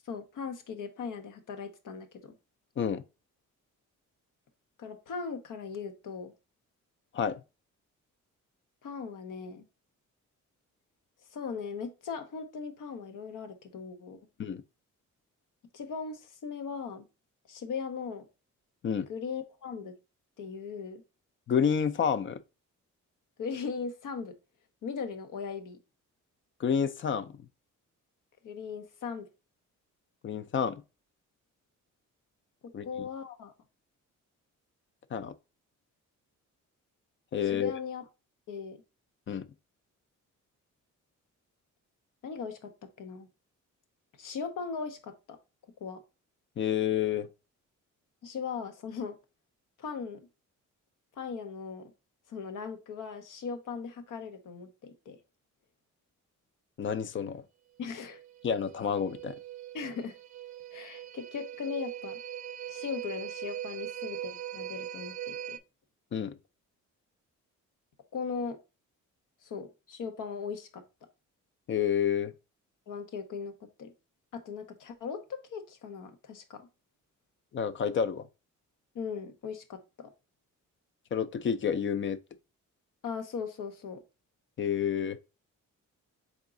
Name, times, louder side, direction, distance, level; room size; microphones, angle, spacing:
voice 1, 0.1-2.3 4.8-6.3 8.8-9.6 11.3-14.2 15.7-17.0 17.5-18.3 19.1-19.9 20.4-21.0 23.4-24.4 24.8-25.8 28.4-29.3 32.8-33.5 37.5-38.0 38.5-38.8 42.2-43.3 44.2-45.4 45.8-46.0 48.2-49.1 49.8-50.3 51.2-51.9 52.3-55.2 57.8-58.2 59.7-60.2 60.7-62.2 62.7-65.6 68.1-68.6 69.4-70.8 72.9-73.9 74.3-76.7 78.9-80.1 83.0-84.0, left 5 dB, 80° left, 0.8 m, -38 dB
voice 2, 21.5-22.4 26.6-27.3 30.2-30.8 32.7-32.8 35.1-35.3 37.3-37.7 39.3-39.4 46.6-47.3 56.8-57.4 58.4-59.4 66.1-66.3 71.7-72.3 77.5-78.2 81.1-82.2 84.6-85.2, left 7 dB, 40° left, 0.4 m, -29 dB
sound 1, 58.1-65.6, right 11 dB, 65° right, 0.5 m, -41 dB
3.9 x 3.6 x 3.7 m
cardioid pair, 115°, 31 cm